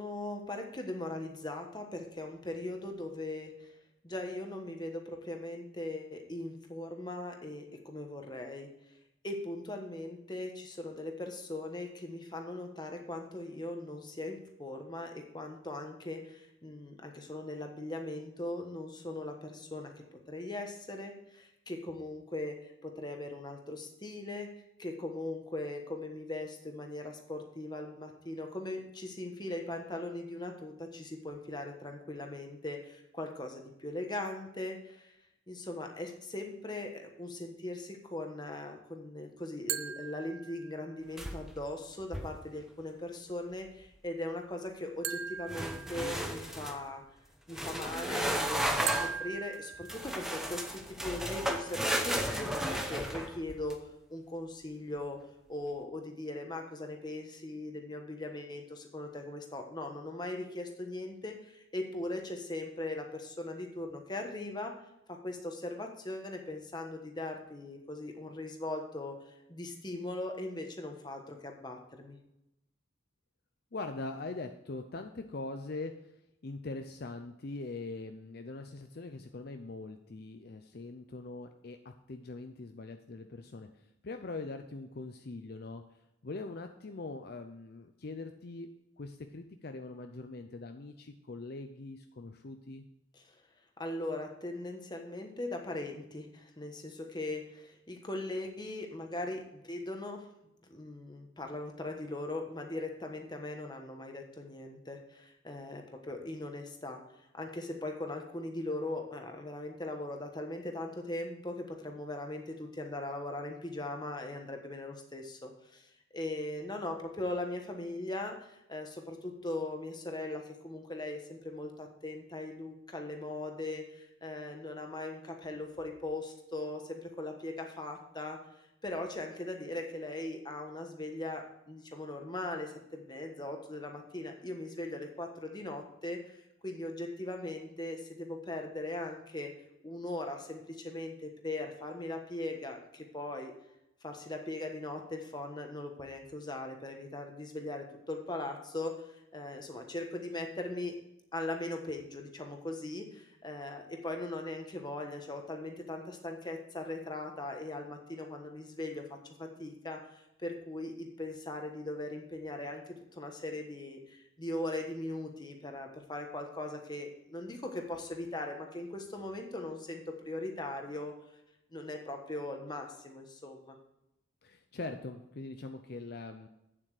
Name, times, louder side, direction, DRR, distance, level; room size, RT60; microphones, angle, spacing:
voice 1, 0.0-3.8 4.0-8.7 9.2-19.9 20.3-24.5 24.8-35.2 35.5-47.0 47.5-53.8 54.1-55.2 55.5-64.7 65.1-72.2 93.1-93.3 93.8-100.3 100.7-107.0 107.4-139.5 139.8-143.5 144.0-151.0 151.3-171.1 171.7-173.8, left 2 dB, 20° left, 3 dB, 1.2 m, -40 dB
sound 1, 39.7-41.0 45.0-46.6 48.9-50.6, right 8 dB, 80° right, 0.7 m, -39 dB
sound 2, 41.2-41.6 42.0-42.4 45.5-46.8 47.5-49.2 49.9-53.7, equal, ahead, 0.7 m, -34 dB
voice 2, 73.7-76.1 76.4-85.8 86.2-88.7 89.0-92.8 174.4-176.5, left 3 dB, 50° left, 6 dB, 0.5 m, -42 dB
9.0 x 7.3 x 4.9 m, 0.85 s
head